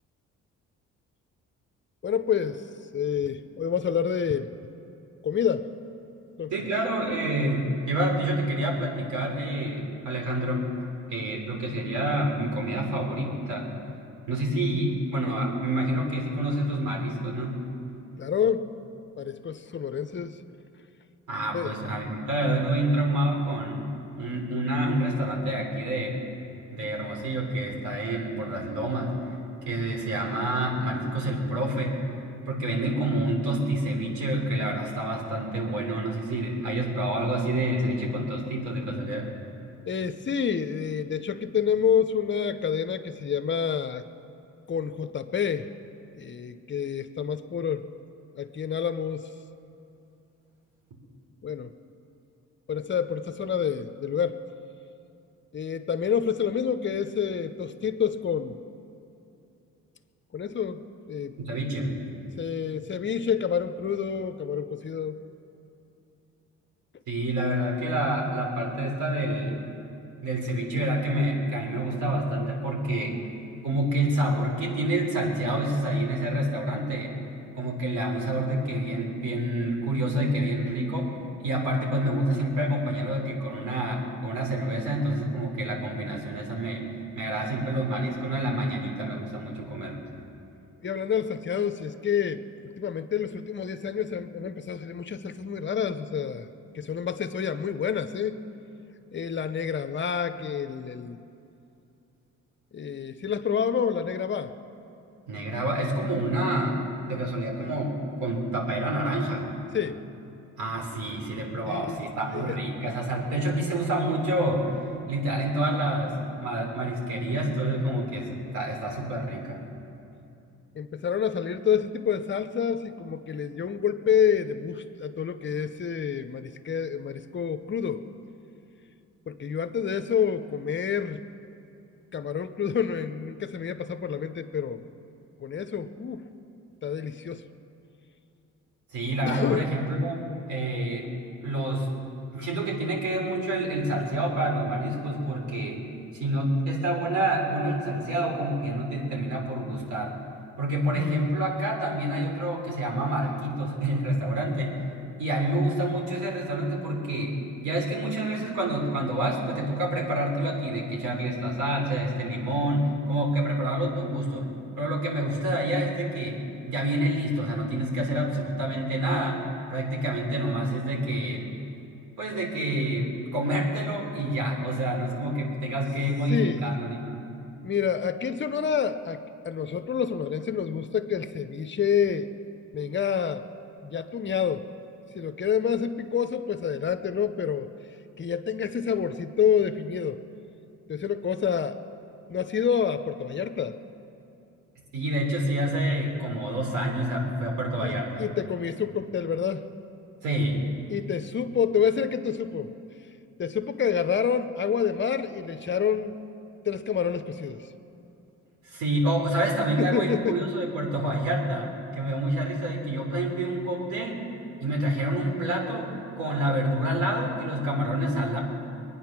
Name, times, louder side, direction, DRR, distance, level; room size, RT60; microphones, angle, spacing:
voice 1, 2.0-2.6 2.9-4.5 5.2-5.7 6.4-6.5 18.2-18.7 19.2-20.4 21.5-21.8 39.9-44.0 44.7-45.7 46.1-47.9 48.3-49.3 51.4-51.7 52.7-54.4 55.5-58.6 60.3-60.8 61.1-61.9 62.4-65.2 90.8-96.5 96.7-98.5 99.1-101.2 102.7-104.5 109.7-110.0 111.7-112.0 112.3-112.6 120.7-128.1 129.3-131.2 132.1-134.8 135.4-136.3 136.8-137.4 139.3-139.7 150.9-151.3 176.3-176.7 177.6-182.3 182.7-183.5 183.8-184.7 185.1-187.7 188.2-190.2 190.9-191.8 192.3-193.7 197.8-199.7 200.9-202.7 203.4-206.2 206.6-207.7 209.8-210.5, left 8 dB, 40° left, 10 dB, 0.7 m, -28 dB
voice 2, 6.5-10.6 11.1-13.9 14.3-17.6 21.3-23.8 24.2-26.2 26.7-29.1 29.6-32.0 32.5-39.3 61.5-62.0 67.1-69.6 70.2-73.2 73.6-77.2 77.6-81.1 81.4-86.9 87.2-90.1 105.3-106.8 107.0-109.5 110.6-114.8 115.1-119.6 138.9-140.2 140.5-141.1 141.4-141.9 142.3-145.8 146.1-150.1 150.6-154.8 155.2-157.4 157.6-166.4 166.7-169.4 169.7-171.5 172.2-177.1 194.9-198.2 200.2-200.6 208.6-214.2 214.6-218.4, right 1 dB, 75° right, 0 dB, 3.5 m, -28 dB
22.0 x 9.5 x 6.0 m, 2.7 s
cardioid pair, 90°, 30 cm